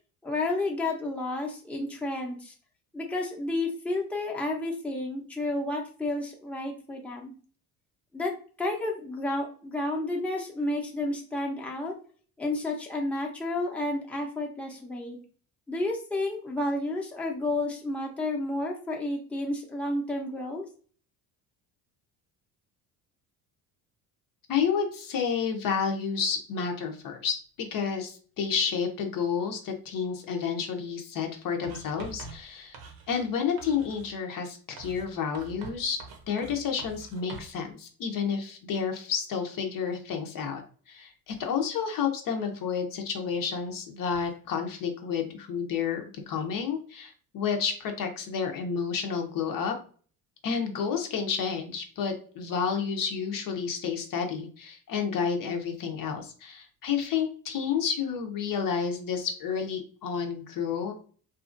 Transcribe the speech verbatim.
rarely get lost in trends because they filter everything through what feels right for them. That kind of grou- groundedness makes them stand out in such a natural and effortless way. Do you think values or goals matter more for a teen's long term growth? I would say values matter first because they shape the goals that teens eventually set for themselves. And when a teenager has clear values, their decisions make sense, even if they're f- still figure things out. It also helps them avoid situations that conflict with who they're becoming, which protects their emotional glow up. And goals can change, but values usually stay steady and guide everything else. I think teens who realize this early on grow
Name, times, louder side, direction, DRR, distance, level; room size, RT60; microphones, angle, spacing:
voice 1, 0.2-2.5 2.9-7.3 8.1-8.3 8.6-11.9 12.4-15.2 15.7-20.6, left 2 dB, 5° left, -1 dB, 0.7 m, -31 dB
voice 2, 24.5-32.8 33.1-36.0 36.3-40.6 40.9-49.8 50.4-60.9, left 6 dB, 55° left, 3 dB, 0.7 m, -30 dB
Writing, 31.6-33.3 33.6-34.1 34.8-37.5, right 4 dB, 85° right, 0.7 m, -45 dB
2.7 x 2.5 x 2.5 m, 0.42 s
supercardioid pair, 85°, 40 cm